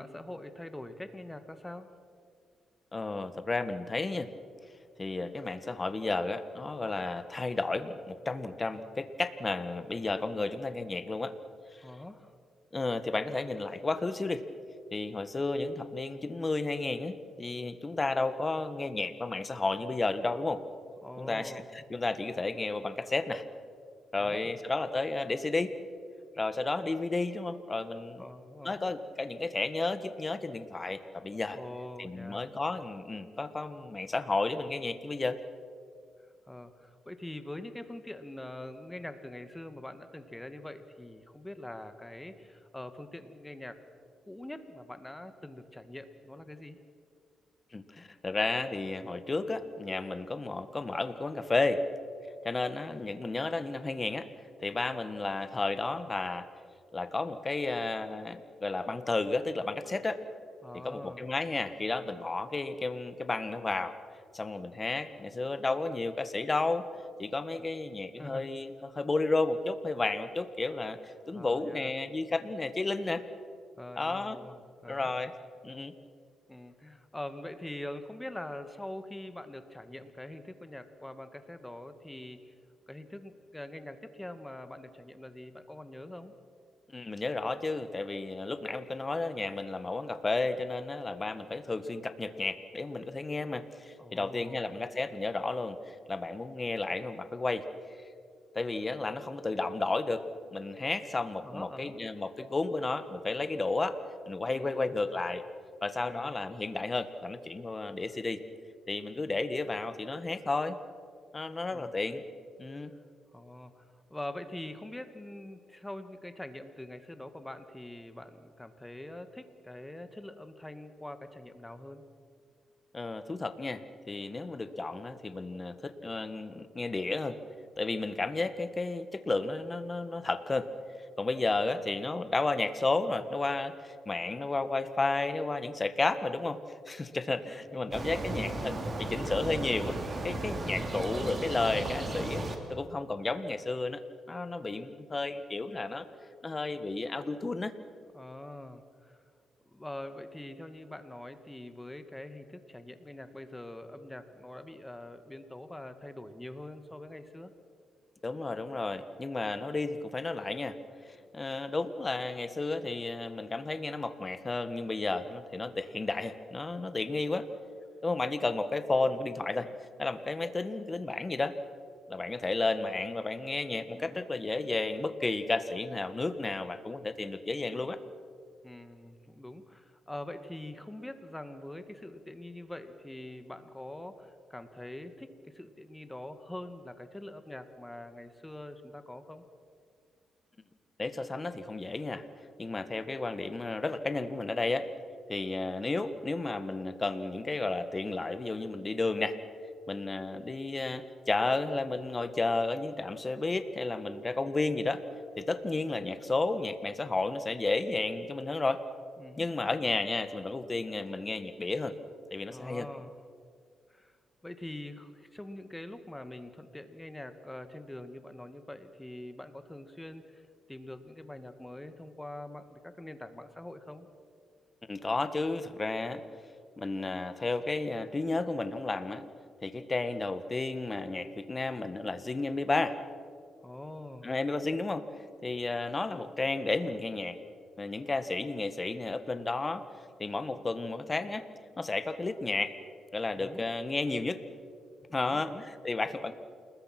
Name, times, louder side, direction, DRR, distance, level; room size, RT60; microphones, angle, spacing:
voice 1, 0.0-2.0 11.8-12.4 21.0-21.7 24.2-24.5 28.2-28.9 31.5-32.5 36.5-43.9 44.2-46.8 60.6-61.2 68.2-68.5 71.3-71.9 73.8-75.1 76.5-82.5 82.9-86.4 94.0-94.6 101.4-101.9 104.4-105.0 106.0-106.4 111.7-111.9 113.3-122.0 137.7-138.0 148.1-149.2 149.6-157.5 173.9-174.2 178.6-189.5 209.2-209.7 212.5-213.1 213.9-214.1 214.4-220.4 220.7-224.1 233.6-234.3 243.4-243.7 245.1-245.6, left 1 dB, 10° left, 9 dB, 1.9 m, -44 dB
voice 2, 2.9-4.3 5.0-11.3 11.7-11.8 12.7-14.4 14.9-20.6 21.2-23.4 24.1-25.7 26.4-28.2 28.6-31.6 32.0-35.4 47.7-51.8 52.4-54.3 54.6-56.5 56.9-60.2 60.7-63.9 64.3-66.9 67.2-71.0 71.3-73.2 74.0-74.4 74.8-75.3 75.6-75.9 86.9-97.7 98.5-100.2 100.5-104.0 104.3-105.4 105.8-108.4 108.9-110.8 111.3-112.2 112.6-112.9 122.9-127.4 127.8-130.7 131.2-136.6 136.9-140.0 140.2-142.4 142.7-144.0 144.3-146.0 146.4-147.7 158.2-160.8 161.1-167.5 168.0-169.7 170.0-171.5 172.1-178.0 191.0-192.3 192.6-194.9 195.3-199.4 199.9-205.0 205.4-208.8 209.4-211.9 212.3-212.9 224.9-226.2 226.8-229.2 229.6-233.0 234.2-235.1 235.4-237.4 237.8-239.8 240.2-241.4 241.8-242.7 243.1-244.4 245.1-246.3, left 3 dB, 25° left, 11 dB, 1.6 m, -32 dB
sound 1, 137.9-142.6, right 2 dB, 40° right, 3.1 m, -35 dB
29.0 x 20.5 x 6.1 m, 2.2 s
cardioid pair, 85°, 0 cm